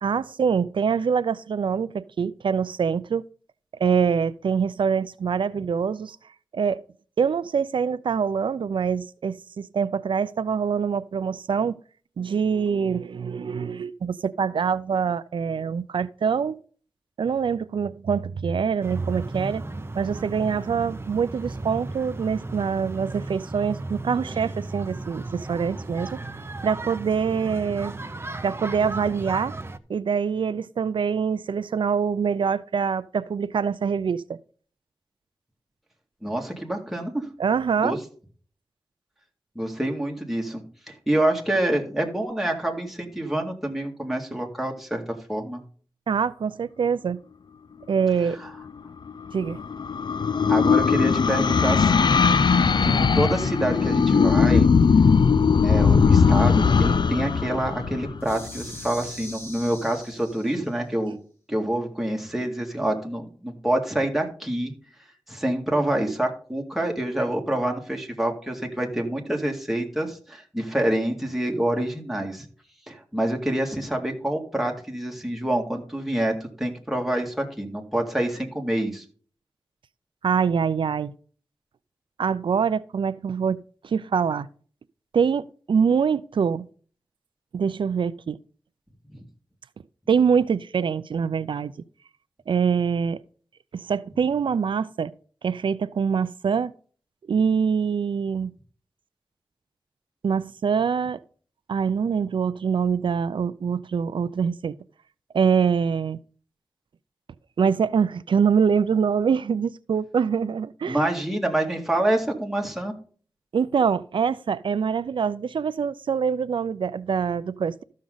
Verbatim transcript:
Ah, sim, tem a Vila Gastronômica aqui, que é no centro, é, tem restaurantes maravilhosos. É, eu não sei se ainda está rolando, mas esses tempos atrás estava rolando uma promoção de você pagava é, um cartão, eu não lembro como, quanto que era, nem como é que era, mas você ganhava muito desconto nesse- na- nas refeições, no carro-chefe assim desses restaurantes mesmo, para poder para poder avaliar e daí eles também selecionar o melhor para para publicar nessa revista. Nossa, que bacana. Aham. Gos- Gostei muito disso. E eu acho que é, é bom, né? Acaba incentivando também o comércio local, de certa forma. Ah, com certeza. É, diga. Agora eu queria te perguntar assim, tipo, toda cidade que a gente vai, né, o estado, tem, tem aquela, aquele prato que você fala assim, no, no meu caso, que sou turista, né, que eu, que eu vou conhecer, dizer assim, ó, tu não, não pode sair daqui sem provar isso. A cuca eu já vou provar no festival, porque eu sei que vai ter muitas receitas diferentes e originais. Mas eu queria assim saber qual o prato que diz assim, João, quando tu vier, tu tem que provar isso aqui. Não pode sair sem comer isso. Ai, ai, ai. Agora como é que eu vou te falar? Tem muito, deixa eu ver aqui. Tem muito diferente, na verdade. É, só que tem uma massa que é feita com maçã e maçã. Ai, não lembro o outro nome da o o outro, outra receita. É, mas é que eu não me lembro o nome, desculpa. Imagina, mas me fala essa com maçã. Então, essa é maravilhosa. Deixa eu ver se eu, se eu lembro o nome da, da- do coisa.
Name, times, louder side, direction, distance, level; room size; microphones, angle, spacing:
voice 1, 0.0-3.2 3.8-6.2 6.5-6.8 7.2-11.8 12.2-16.6 17.2-19.6 20.0-26.2 26.6-27.9 28.4-29.5 29.9-34.4 37.4-38.0 46.1-47.2 47.9-48.4 49.3-49.6 80.2-81.1 82.2-84.5 85.1-86.7 87.5-88.4 90.1-91.7 92.5-93.2 93.7-95.1 95.4-96.7 97.3-98.5 100.2-101.2 101.7-104.8 105.3-106.2 107.6-111.0 113.5-117.8, right 6 dB, 85° right, 0.4 m, -24 dB
sound 1, 18.8-29.8, right 2 dB, 30° right, 0.7 m, -35 dB
voice 2, 36.2-37.3 37.8-38.0 39.6-40.6 40.9-45.0 45.3-45.6 48.4-48.5 50.5-52.2 52.8-54.7 55.6-61.2 61.5-64.7 65.3-72.4 72.9-79.0 89.1-89.2 110.9-112.9, right 1 dB, 5° right, 2.1 m, -27 dB
sound 2, 49.1-58.6, left 5 dB, 65° left, 0.4 m, -19 dB
sound 3, 58.2-60.8, left 1 dB, 30° left, 3.3 m, -42 dB
13.5 x 6.3 x 3.9 m
wide cardioid pair, 90°, 8 cm